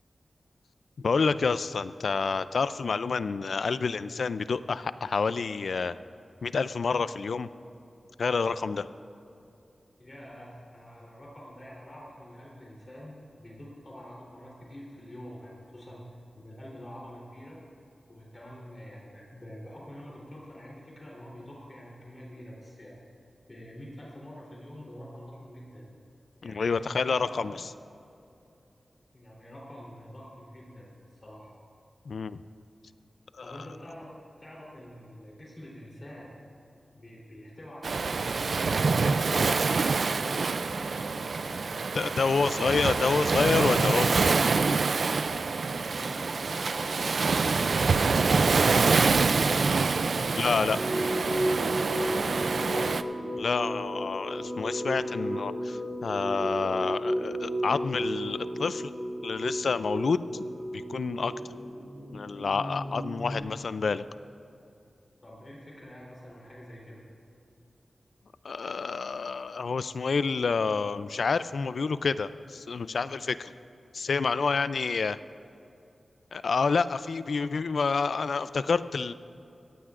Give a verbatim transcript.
بقول لك يا اسطى، انت تعرف المعلومه ان قلب الانسان بيدق ح- حوالي آه، مئة الف مره في اليوم؟ غير الرقم ده. يا أنا الرقم ده أنا أعرف إن قلب الإنسان بيدق طبعا عدد مرات كتير في اليوم، يعني خصوصا إن القلب ده عضلة كبيرة. وكمان يعني ب- ب- بحكم إن أنا دكتور فأنا عندي فكرة إن هو بيضخ يعني بكمية كبيرة، بس يعني بمية ألف مرة في اليوم ده رقم ضخم جدا. ايوه، يعني تخيل رقم بس. يعني رقم ضخم جدا الصراحة. مم. طب أنت تعرف تعرف إن إن جسم الإنسان بي- بيحتوي على كام عضلة؟ ده ده هو صغير ده هو صغير ولا هو كبير؟ لا لا لا، آه، اسمه إيه؟ سمعت انه آه، عظم الطفل اللي لسه مولود بيكون اكتر من الع- عظم واحد مثلا بالغ. طب إيه الفكرة يعني مثلا من حاجة زي كده؟ آه، هو اسمه ايه ال- آه، مش عارف، هم بيقولوا كده بس مش عارف إيه الفكرة. بس هي معلومة يعني. اه لا، في بي بي ما انا افتكرت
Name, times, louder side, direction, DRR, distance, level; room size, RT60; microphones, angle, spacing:
voice 1, 1.0-6.0 6.4-7.5 8.2-8.9 26.4-27.6 32.1-32.4 41.9-44.4 50.3-50.8 53.3-58.9 59.2-60.5 60.7-61.3 62.1-64.0 68.4-73.5 73.9-75.2 76.3-79.1, left 4 dB, 80° left, 14 dB, 0.4 m, -28 dB
voice 2, 10.0-16.0 16.3-17.6 18.1-22.9 23.5-25.9 26.4-27.7 29.1-30.9 31.2-31.5 33.4-34.1 34.4-36.4 36.9-39.7 40.0-41.8 45.9-50.6 52.2-52.9 65.2-67.1, equal, 35° left, -5 dB, 3.4 m, -46 dB
Waves surf, 37.8-53.0, right 4 dB, 75° right, 0.4 m, -26 dB
sound 1, 50.8-63.4, right 1 dB, 40° right, 2.7 m, -33 dB
18.0 x 15.0 x 2.5 m, 2.7 s
wide cardioid pair, 100°, 0 cm